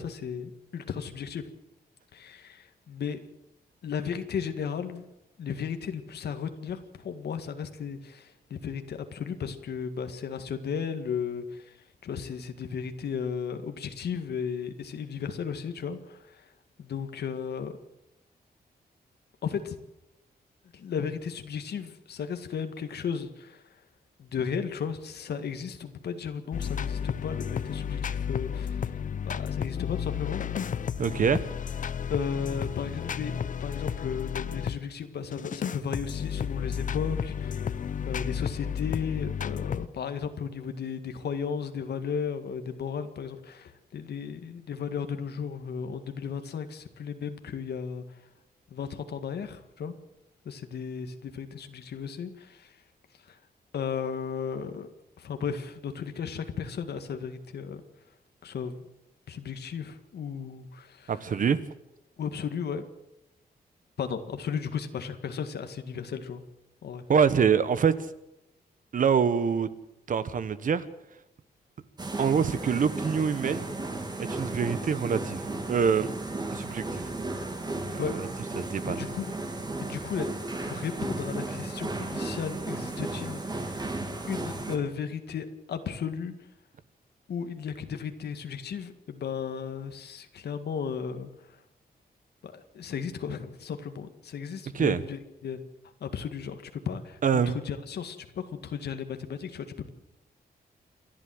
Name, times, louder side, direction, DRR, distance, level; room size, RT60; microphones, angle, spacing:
voice 1, 0.0-1.5 2.1-3.2 3.8-5.0 5.4-11.8 12.0-16.4 16.8-17.7 19.4-19.8 20.7-23.6 24.2-28.9 29.3-30.4 32.1-37.7 38.1-48.0 48.7-49.9 50.5-52.7 53.3-53.4 53.7-54.9 55.2-57.8 58.4-58.8 59.3-61.1 62.2-62.8 64.0-66.4 66.8-67.0 78.0-78.2 78.9-79.3 79.8-80.3 80.7-83.8 84.3-86.3 87.3-91.3 92.4-95.6 96.0-99.9, left 7 dB, 85° left, 8 dB, 1.9 m, -35 dB
sound 1, 26.5-34.8 35.3-39.9, left 7 dB, 55° left, 0.8 m, -32 dB
voice 2, 31.0-31.4 61.1-61.6 67.1-67.9 68.9-69.7 70.1-70.8 72.2-73.7 74.2-76.1 76.5-77.1 77.8-78.2 78.6-79.0 94.7-95.0 97.2-97.6, right 6 dB, 55° right, 14 dB, 1.2 m, -25 dB
Bathroom gym, 72.0-84.8, right 2 dB, 25° right, 2.6 m, -34 dB
28.5 x 12.0 x 7.8 m, 0.89 s
wide cardioid pair, 170°, 17 cm